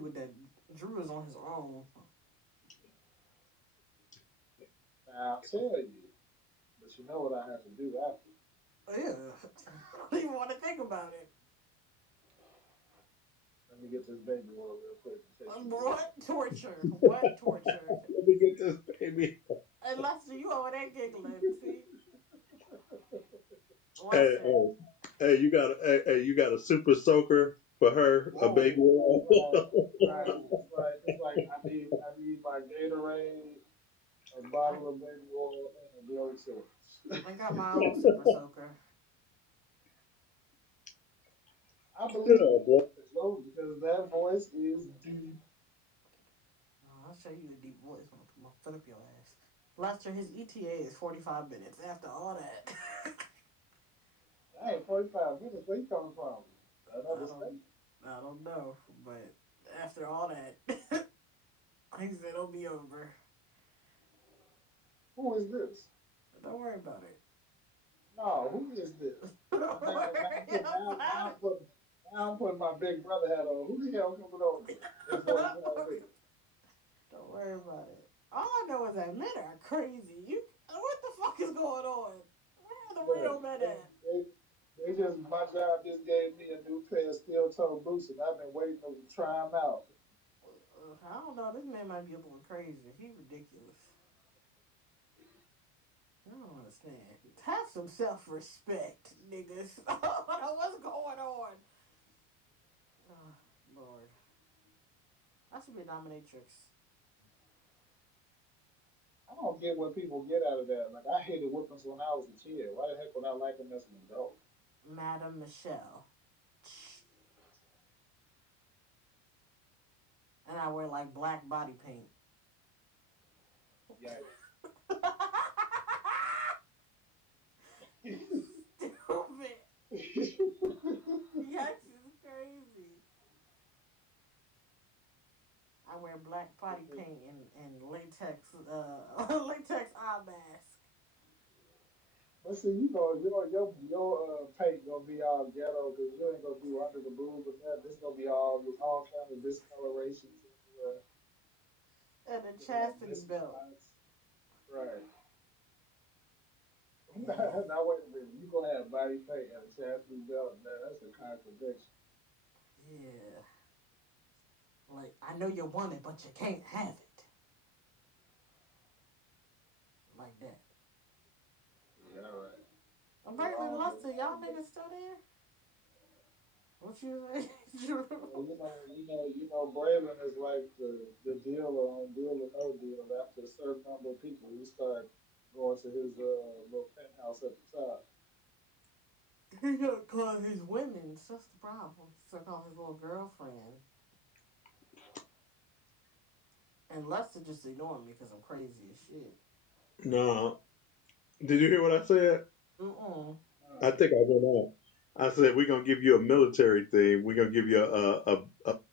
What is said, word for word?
with that. Drew is on his own. I'll tell you, but you know what I have to do after. Yeah. I don't even want to think about it. Let me get this baby oil real quick. What torture? What torture? Let me get this baby. Hey, Lester, you over there giggling? See? Hey, hey, hey, you got a hey, hey, you got a super soaker for her, oh, a baby oil. Right, right. It's like it's like I need I need my Gatorade, a bottle of baby oil, and a glory source. I got my own super soaker. I believe it. Because that voice is deep. Oh, I'll show you a deep voice when I put my foot up your ass. Lester, his E T A is forty-five minutes after all that. I ain't forty-five minutes. Where you coming from? Another state? I don't know. But after all that, he said it'll be over. Who is this? Don't worry about it. No, who is this? Don't worry about it. I'm putting my big brother hat on. Who the hell coming over? Don't worry about it. All I know is that men are crazy. You, what the fuck is going on? Where are the real men at? They, they just, my job just gave me a new pair of steel-toe boots, and I've been waiting to try them out. Uh, I don't know. This man might be going crazy. He's ridiculous. I don't understand. Have some self-respect, niggas. I don't know what's going on. Oh, Lord. I should be a dominatrix. I don't get what people get out of that. Like, I hated whippings when I was a kid. Why the heck would I like them as an adult? Madam Michelle. And I wear, like, black body paint. Yeah. Stupid. Yes, it's crazy. I wear black body paint and, and latex uh latex eye mask. But see, you know, your your your uh, paint gonna be all ghetto because you ain't gonna do under the boob and that. This gonna be all all kind of discolorations everywhere. And a chastity yeah, belt. Right. Now wait a minute, you gonna have body paint and a chastity belt? Man, that's a contradiction. Yeah. Like, I know you want it, but you can't have it. Like that. Yeah, all right. Apparently, Lester, y'all niggas still there? What you say? Well, you know, you know, you know, Braylon is like the, the dealer on Deal or No Deal. After a certain number of people, we start going to his uh, little penthouse at the top. He don't call his women. That's the problem. He started calling his little girlfriend. And Lester just ignoring me because I'm crazy as shit. No. Did you hear what I said? Mm-mm. I think I went on. I said, we're going to give you a military thing. We're going to give you a, a, a,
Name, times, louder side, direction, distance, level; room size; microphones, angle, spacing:
voice 1, 0.0-2.0 8.9-11.3 15.5-17.9 19.8-21.8 24.0-24.5 28.3-28.9 30.0-30.5 34.6-34.8 37.2-37.9 38.3-38.7 46.8-49.2 49.8-53.3 57.1-57.5 58.0-59.3 59.6-61.0 61.9-63.2 66.4-67.1 69.2-71.3 75.0-75.9 77.1-78.0 78.3-80.4 80.7-82.2 82.6-83.8 90.4-93.7 96.3-101.6 103.0-103.4 103.7-104.1 105.5-106.6 114.8-116.0 116.6-117.0 120.4-122.1 124.0-124.5 125.0-126.5 127.6-128.3 128.8-129.6 131.5-133.0 135.8-140.6 152.2-153.6 157.1-157.4 162.8-163.6 164.9-166.9 170.1-170.5 173.2-175.2 176.8-178.8 189.5-193.8 196.9-199.3 202.8-203.4, right 3 dB, 55° right, 1.6 m, -40 dB
voice 2, 5.1-6.1 6.8-8.1 12.4-12.6 13.7-15.8 21.2-22.0 22.7-23.2 29.2-29.6 30.0-30.4 30.7-33.6 34.3-37.3 37.7-38.0 41.9-42.4 43.1-45.4 54.5-56.4 56.9-57.6 65.2-65.8 68.2-69.2 69.9-71.6 72.0-74.7 75.1-76.0 83.0-83.3 83.6-84.2 84.8-89.8 95.2-95.4 109.3-114.3 124.0-124.3 128.0-128.5 129.9-131.4 136.9-137.0 142.4-150.4 150.7-151.0 152.7-153.1 153.5-153.7 154.7-155.1 157.1-161.8 172.0-172.6 173.4-174.5 178.3-185.0 185.5-188.0 195.0-195.2 199.2-199.3 203.6-203.8, right 1 dB, 5° right, 1.4 m, -36 dB
voice 3, 17.7-19.6 24.1-24.7 25.2-27.5 27.8-30.6 31.4-31.5 37.5-38.4 42.3-42.8 200.0-200.6 201.4-202.4 203.8-204.7 205.2-208.7, left 8 dB, 25° left, 0.4 m, -26 dB
3.3 x 2.8 x 3.0 m
supercardioid pair, 110°, 34 cm